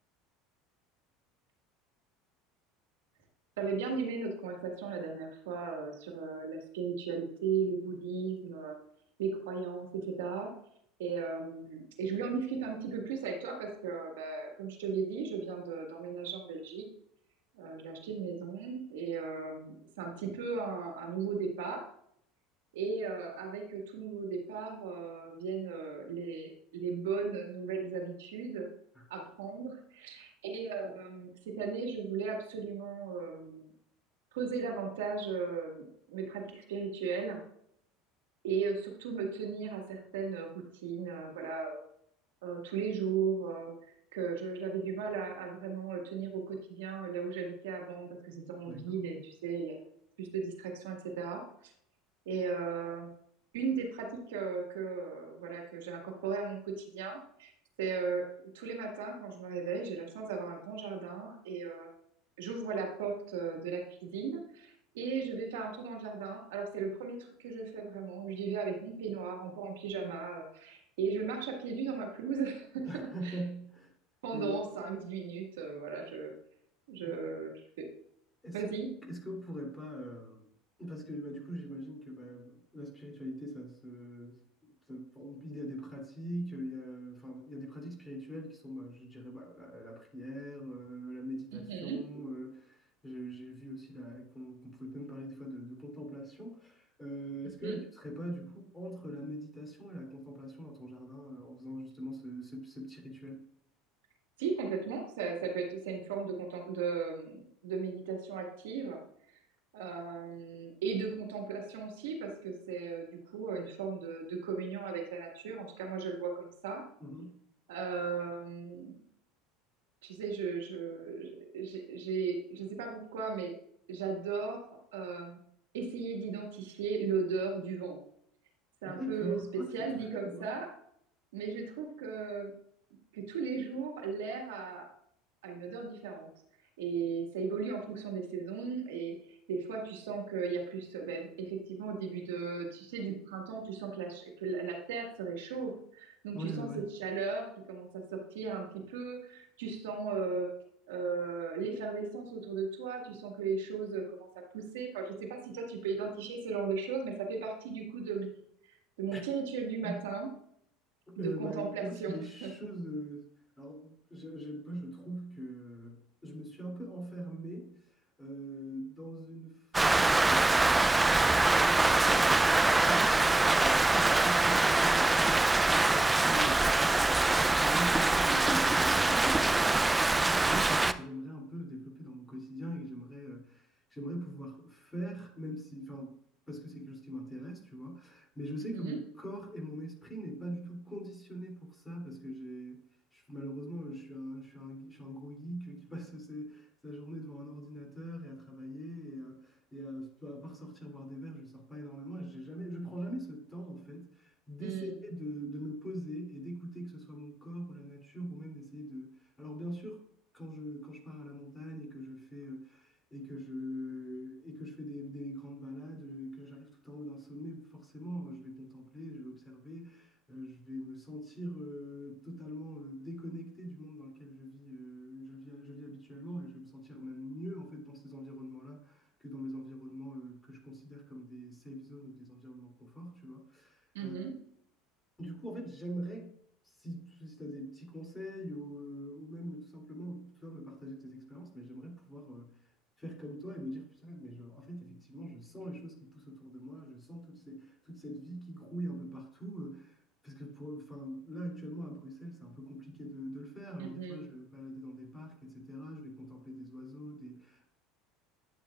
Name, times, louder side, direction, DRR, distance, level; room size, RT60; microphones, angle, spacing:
voice 1, 3.6-8.8 9.2-10.5 11.0-16.9 17.5-21.8 22.7-28.7 29.1-33.6 34.3-37.4 38.4-41.8 42.4-43.7 44.1-49.8 50.2-51.7 52.3-53.1 53.5-57.5 57.8-58.3 58.5-61.9 62.4-73.4 74.2-76.3 76.9-77.9 78.5-78.9 91.5-92.0 97.6-97.8 104.4-109.0 109.7-116.8 117.7-119.0 120.0-123.6 123.9-124.6 124.9-125.4 125.7-128.0 128.8-130.7 131.3-132.5 133.1-134.9 135.4-136.3 136.8-150.5 150.9-158.4 159.0-160.3 161.2-162.5 188.7-189.0 204.6-205.0 233.9-234.4 253.8-254.2, right 5 dB, 90° right, 2 dB, 1.8 m, -36 dB
voice 2, 48.6-48.9 72.8-73.9 74.3-74.6 77.1-77.2 78.4-78.6 79.1-80.5 80.8-84.4 84.9-103.4 117.0-117.4 128.8-130.5 146.3-146.8 159.1-159.2 159.8-160.1 161.1-163.2 163.6-167.9 168.2-186.2 186.5-192.8 193.1-210.0 210.3-234.3 235.2-236.3 236.8-242.5 243.0-250.0 250.2-257.7, equal, 10° left, 0 dB, 3.0 m, -43 dB
Rain, 169.7-180.9, right 2 dB, 10° right, 0.5 m, -24 dB
10.5 x 7.4 x 2.4 m, 0.69 s
supercardioid pair, 110°, 0 cm